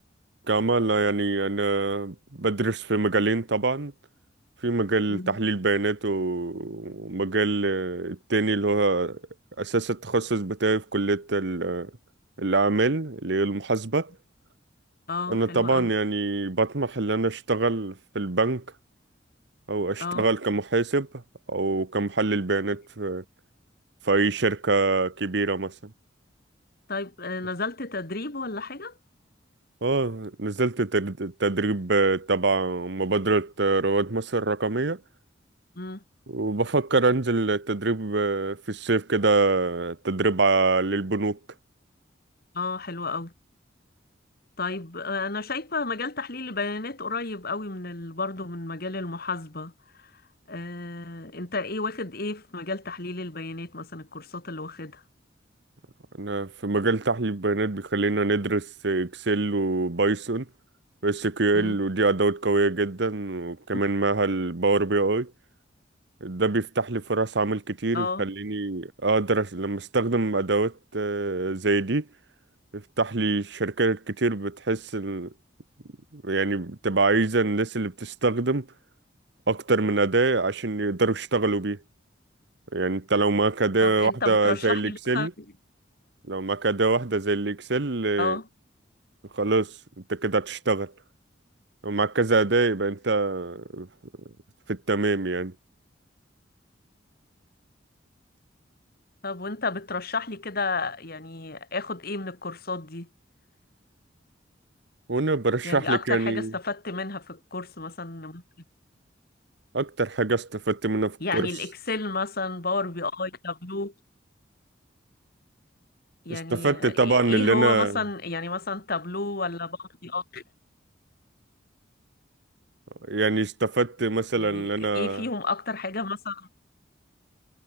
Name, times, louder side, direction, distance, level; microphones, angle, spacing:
voice 1, 0.5-3.9 4.6-9.2 9.6-11.9 12.4-14.1 15.3-18.6 19.7-21.1 21.5-23.2 24.0-25.7 29.8-35.0 36.3-41.4 56.2-60.5 61.0-65.3 66.2-72.1 72.7-75.3 76.1-78.7 79.5-81.8 82.7-85.3 86.3-88.4 89.3-89.7 90.1-90.9 91.8-93.9 94.7-95.5 105.1-106.5 109.7-111.5 116.3-118.0 123.1-125.2, right 3 dB, 65° right, 1.2 m, -25 dB
voice 2, 15.1-15.9 20.0-20.3 26.9-28.9 35.8-36.0 42.5-43.3 44.6-49.7 50.0-50.1 50.5-55.0 61.5-61.8 63.7-63.8 67.9-68.3 83.8-85.3 88.2-88.5 99.2-103.1 105.6-108.4 111.2-113.9 116.2-120.4 124.4-124.7 124.9-126.6, left 3 dB, 55° left, 3.1 m, -31 dB
head